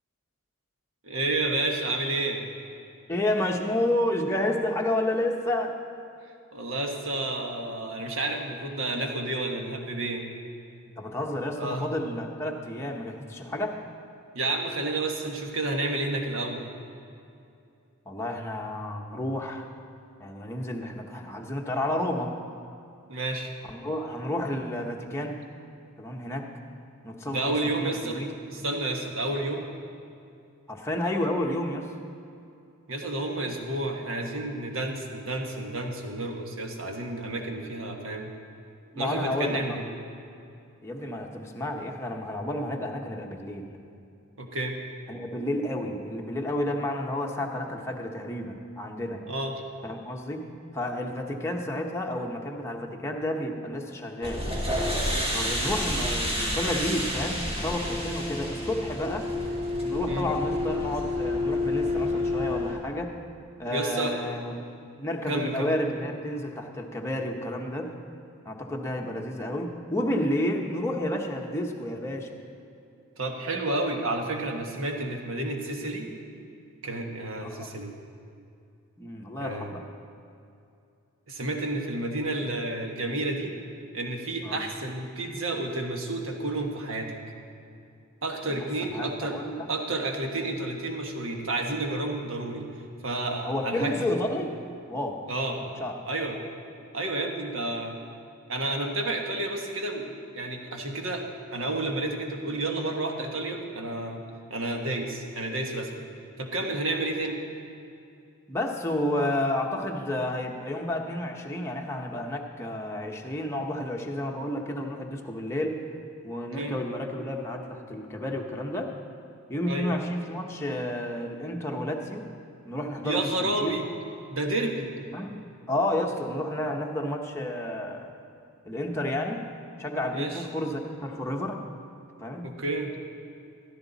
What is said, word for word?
ايه يا باشا عامل ايه؟ ايه يا مشموش، جهزت حاجة ولا لسه؟ والله لسه. انا مش عارف المفروض ناخد ايه ولا نهبب ايه. انت بتهزر يا اسطى، ده اه فاضل تلات ايام ما جهزتش الحاجة. يا عم خلينا بس نشوف كده هنعمل ايه هناك الاول. والله احنا هنروح، يعني هننزل، احنا احنا حاجزين الطيارة على روما. ماشي. هنروح هنروح الفاتيكان. تمام، هناك ده اول نتصور يوم يا لنا اسطى. صورين. استنى يا اسطى، ده اول يوم. عارفين؟ ايوه اول يوم يا اسطى. يا اسطى ده هم اسبوع، احنا عايزين ندانس ندانس ندانس ونرقص يا اسطى، عايزين اماكن فيها فاهم. نروح ما انا الفاتيكان هقول لك نعمل اهو. ايه؟ يا ابني ما طب اسمعني، احنا لما هنقبل ما هنبقى هناك هنبقى بالليل. اوكي. هنبقى بالليل قوي، اللي بالليل قوي ده بمعنى ان هو الساعة تلاتة الفجر تقريبا عندنا. اه فاهم قصدي؟ فالفاتيكان ساعتها، او المكان بتاع الفاتيكان ده بيبقى لسه شغال. فبنروح ن- ده لذيذ، فاهم، نصور صورتين وكده. الصبح بقى نروح طبعا امم نفطر، نقعد نروح بلسه مثلا شويه ولا حاجه. يا اسطى آه نركب كمل كمل. القوارب اللي هي بتنزل تحت الكباري والكلام ده. اعتقد ده هيبقى لذيذ قوي. وبالليل نروح يا باشا الديسكو يا باشا. طب حلو قوي، على فكره انا سمعت ان في مدينه سيسيلي كان آه اه. سيسيلي. أمم، الله يرحم آه، بقى. سمعت ان في المدينه ال- الجميله دي ان في اه. احسن بيتزا وتيراميسو تاكلهم في حياتك. اكتر بص انا اتنين عايز اكتر اقول لك، اكتر اكلتين ايطاليتين مشهورين، فعايزين نجربهم ضروري. هو فانا تيراميسو حاج... ايطالي؟ واو. اه شعر. ايوه. ايوه يا ابني انت. انا انا متابع ايطاليا بس كده يعني، عشان كده انا اول لما لقيتك انت بتقول يلا مره واحده ايطاليا، انا انا دايس انا دايس رسمي. طب كمل، هنعمل ايه تاني؟ بس واعتقد هيبقى يوم بقى اتنين وعشرين، يعني احنا هنبقى هناك آه، عشرين، نقعد واحد وعشرين زي ما بقول لك كده، ونروح الديسكو بالليل ونركب امم المراكب اللي هي بنعدي تحت الكباري والكلام ده. يوم ايوه. اتنين وعشرين في ماتش آه، الانتر ولاتسيو، نروح نحضره يا في السنسيرو. خرابي، ده ديربي. تمام. اه يا اسطى نروح ن- نحضر ماتش آه، الانتر، يعني نشجع الانتر، ماشي. فورزا انتر فور ايفر. فاهم. اوكي.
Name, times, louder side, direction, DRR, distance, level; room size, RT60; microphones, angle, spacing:
voice 1, 1.0-2.4 6.5-10.2 11.6-11.9 14.3-16.7 23.1-23.5 27.3-28.2 28.4-29.7 32.9-38.3 39.0-39.8 44.4-44.8 49.3-49.5 60.1-60.3 63.7-64.1 65.3-65.7 73.2-76.1 76.8-77.9 79.4-79.7 81.3-83.5 83.9-87.2 88.2-89.4 89.7-92.7 93.0-93.9 95.3-95.6 96.1-96.4 96.9-98.0 98.5-101.2 101.5-104.2 104.5-106.0 106.4-107.4 116.5-116.7 119.7-119.9 123.0-123.8 124.3-124.9 130.1-130.4 132.4-132.9, right 2 dB, 60° right, 2 dB, 1.4 m, -30 dB
voice 2, 3.1-5.7 11.0-13.8 18.1-19.7 20.2-22.3 23.7-25.4 26.0-26.5 27.0-28.3 30.7-31.9 38.9-39.8 40.8-43.7 45.1-49.2 49.8-50.5 50.7-54.4 55.3-59.3 59.8-63.2 63.6-64.5 65.0-67.9 68.4-72.4 77.4-77.7 79.0-79.8 84.4-84.6 88.9-89.7 93.4-94.6 94.9-95.2 95.8-95.9 108.5-115.8 116.2-118.9 119.5-122.3 122.6-123.7 125.1-125.4 125.7-128.1 128.6-129.4 129.8-131.6 132.2-132.5, left 1 dB, 10° left, 0 dB, 0.9 m, -31 dB
sound 1, 54.2-62.7, left 1 dB, 25° right, 2.3 m, -29 dB
15.0 x 13.0 x 4.0 m, 2.5 s
head